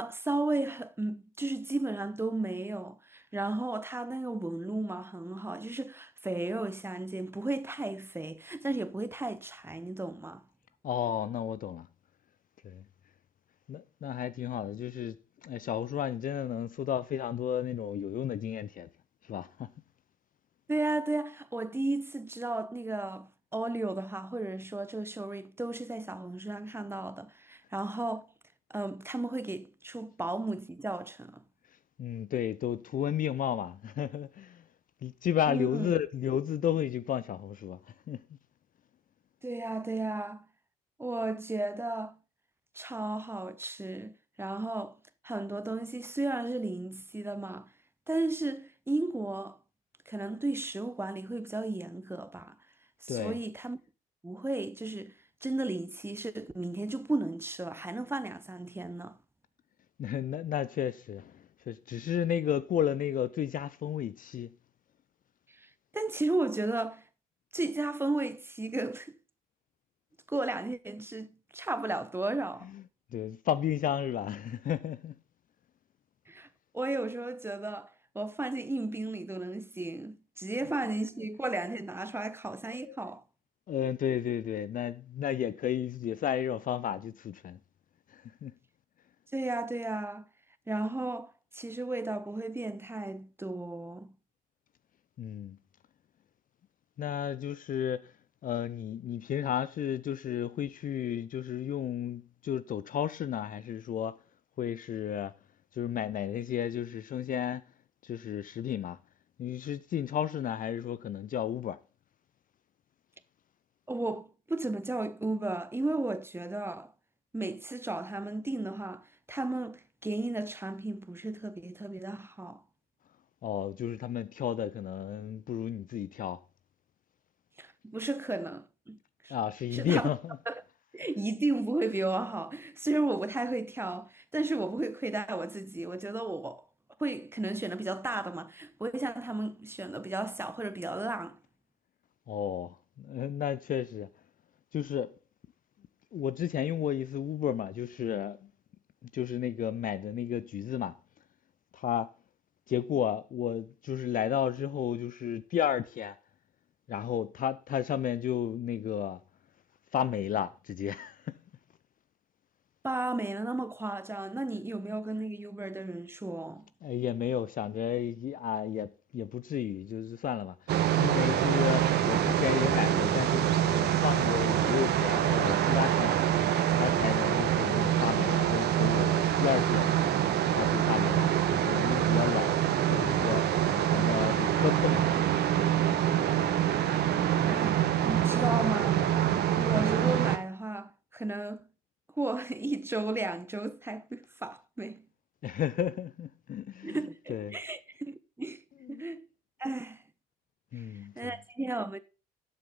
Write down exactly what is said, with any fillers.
骚味很嗯，就是基本上都没有。然后它那个纹路嘛很好，就是肥肉相间，不会太肥，但是也不会太柴，你懂吗？哦，那我懂了。对，那那还挺好的，就是哎，小红书上你真的能搜到非常多的那种有用的经验帖子，是吧？对呀，对呀，我第一次知道那个 Olio 的话，或者说这个 Shori 都是在小红书上看到的。然后，嗯，他们会给出保姆级教程。嗯，对，都图文并茂嘛，基本上留子嗯，留子都会去逛小红书啊。对呀，对呀，我觉得超好吃。然后很多东西虽然是临期的嘛，但是英国可能对食物管理会比较严格吧，所对，以他们不会就是真的临期是明天就不能吃了，还能放两三天呢。那那那确实，确实只是那个过了那个最佳风味期。但其实我觉得最佳风味期跟过两天吃差不了多少。对，放冰箱是吧？我有时候觉得我放进硬冰里都能行，直接放进去，过两天拿出来烤箱一烤。嗯，对对对，那那也可以，也算一种方法去储存。对呀，对呀，然后其实味道不会变太多。嗯，那就是呃，你你平常是就是会去就是用就是走超市呢，还是说会是就是买买那些就是生鲜就是食品嘛？你是进超市呢，还是说可能叫 Uber？我不怎么叫 Uber，因为我觉得每次找他们订的话，他们给你的产品不是特别特别的好。哦，就是他们挑的可能不如你自己挑不是可能，啊，是一定。是他们一定不会比我好。虽然我不太会挑，但是我不会亏待我自己。我觉得我会可能选的比较大的嘛，不会像他们选的比较小或者比较烂。哦，那那确实，就是我之前用过一次 Uber 嘛，就是就是那个买的那个橘子嘛，它结果我就是来到之后，就是第二天，然后它它上面就那个发霉了，直接。八没了那么夸张，那你有没有跟那个 Uber 的人说？呃也没有想着也啊也也不至于，就是算了吧，因为是我之前也买过，但是放个五六天或者七八天，它才能就是发霉，所以说我第二天它就发霉了，就是因为比较老，或者说什么有磕碰嘛，所以说就这样。你知道吗？我如果买的话，可能过一周两周才会返回。对，唉，嗯，那对。今天我们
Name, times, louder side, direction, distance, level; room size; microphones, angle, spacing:
voice 1, 0.0-10.4 20.7-28.3 28.7-31.4 35.5-35.9 39.4-40.4 41.0-42.2 42.7-44.1 44.4-45.0 45.2-47.7 48.1-49.6 50.1-52.5 53.0-53.8 54.2-55.1 55.4-59.2 65.6-67.0 67.5-69.2 70.3-71.3 71.5-72.7 76.3-76.5 76.7-83.2 89.3-90.3 90.7-94.1 113.9-116.9 117.3-122.6 127.6-129.0 129.2-129.3 129.7-130.1 130.5-130.6 130.9-136.6 137.0-141.4 162.8-166.6 187.5-189.0 189.6-191.7 192.1-195.1 196.8-198.6 198.9-199.3 199.6-200.0 200.8-200.9 201.2-202.0, right 2 dB, 10° right, 1.1 m, -34 dB
voice 2, 10.8-11.9 12.6-12.8 13.7-15.2 15.4-18.9 19.3-19.7 32.0-34.6 35.0-37.8 38.1-38.2 53.1-53.4 60.0-64.5 72.6-75.1 80.6-80.9 82.8-83.1 83.7-87.6 88.1-88.5 95.2-95.6 97.0-98.1 98.4-104.2 104.6-105.3 105.8-107.6 108.0-109.0 109.4-111.8 123.4-126.4 129.3-130.4 142.3-144.1 144.7-145.1 146.1-148.4 149.1-150.9 151.7-152.1 152.7-156.2 156.9-159.2 159.9-161.4 166.8-170.5 171.0-176.2 176.8-179.9 180.5-182.6 182.9-183.5 183.8-185.1 195.4-197.6 198.8-199.0 200.7-201.4, left 9 dB, 45° left, 0.6 m, -33 dB
sound 1, 170.7-190.4, right 11 dB, 60° right, 1.4 m, -26 dB
12.0 x 7.8 x 3.8 m
hypercardioid pair, 50°, 19 cm